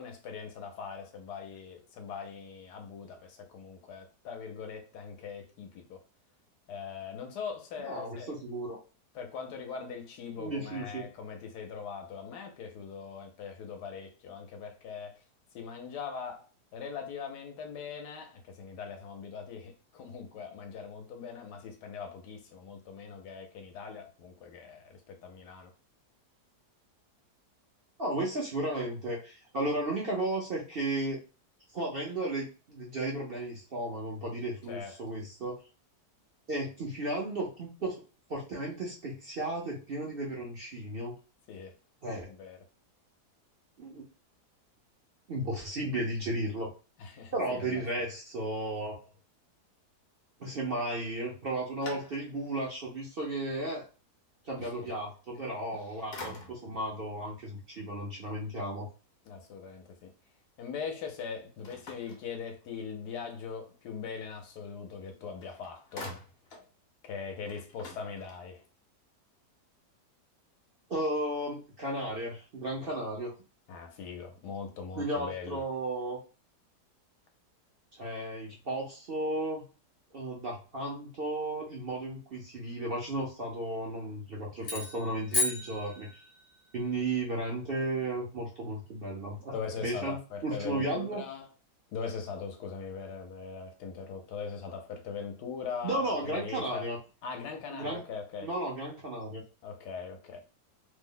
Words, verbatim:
Un'esperienza da fare se vai, se vai a Budapest, è comunque, tra virgolette, anche tipico. Eh, non so se, No, questo se sicuro. per quanto riguarda il cibo, Sì, sì, come, sì. come ti sei trovato. A me è piaciuto, è piaciuto parecchio, anche perché si mangiava relativamente bene, anche se in Italia siamo abituati comunque a mangiare molto bene, ma si spendeva pochissimo, molto meno che, che in Italia, comunque che rispetto a Milano. Ah, questo sicuramente. Allora, l'unica cosa è che sto avendo le- già dei problemi di stomaco, un po' di reflusso Certo. questo, e cucinando tutto fortemente speziato e pieno di peperoncino, Sì, è eh, vero. impossibile digerirlo. Sì, Però per il immagino. resto, semmai, ho provato una volta il goulash, ho visto che è cambiato piatto, però guarda, tutto sommato anche sul cibo non ci lamentiamo. Assolutamente sì. E invece, se dovessi chiederti il viaggio più bello in assoluto che tu abbia fatto, che, che risposta mi dai? Uh, Canarie, Gran Canaria. Ah, figo, molto Più che molto bello. altro c'è il posto, eh, da tanto il modo in cui si vive, poi ci sono stato non tre quattro giorni, sono stato una ventina di giorni, quindi veramente molto molto bello. A Dove te sei stato? A invece? Ultimo viaggio? Fuerteventura? Dove sei stato? Scusami per, per averti interrotto. Dove sei stato? A No, Fuerteventura? no, Gran Tenerife? Canaria. Ah, Gran Canaria, Gran... ok, ok. No, no, Gran Canaria. Ok, ok.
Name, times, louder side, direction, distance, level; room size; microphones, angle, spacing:
voice 1, 0.0-6.0 6.7-8.4 9.1-15.2 15.5-25.7 34.7-35.0 41.5-41.8 42.2-42.6 47.0-48.0 54.6-54.9 55.7-55.8 59.3-60.1 60.6-66.1 67.0-68.6 73.7-75.6 89.5-91.5 91.9-96.9 97.2-98.5 99.6-100.4, left 6 dB, 75° left, 1.2 m, -41 dB
voice 2, 7.8-8.8 10.4-11.1 28.0-31.2 31.7-35.6 36.5-38.0 38.3-41.2 42.0-42.3 43.8-44.1 45.3-46.7 47.3-49.0 50.4-53.8 54.4-58.9 70.9-73.3 75.0-76.2 78.0-79.6 80.1-86.2 86.7-91.2 95.8-97.0 97.7-98.0 98.4-99.4, right 1 dB, 60° right, 0.6 m, -34 dB
sound 1, 51.2-52.6 53.1-53.2 55.5-55.8 56.1-56.9 61.6-62.9 65.0-65.1 65.4-66.7 67.1-67.2 67.4-68.7, left 2 dB, 50° left, 0.8 m, -47 dB
sound 2, 84.6-86.5, left 3 dB, 30° left, 0.4 m, -33 dB
3.1 x 2.0 x 3.6 m
omnidirectional pair, 1.8 m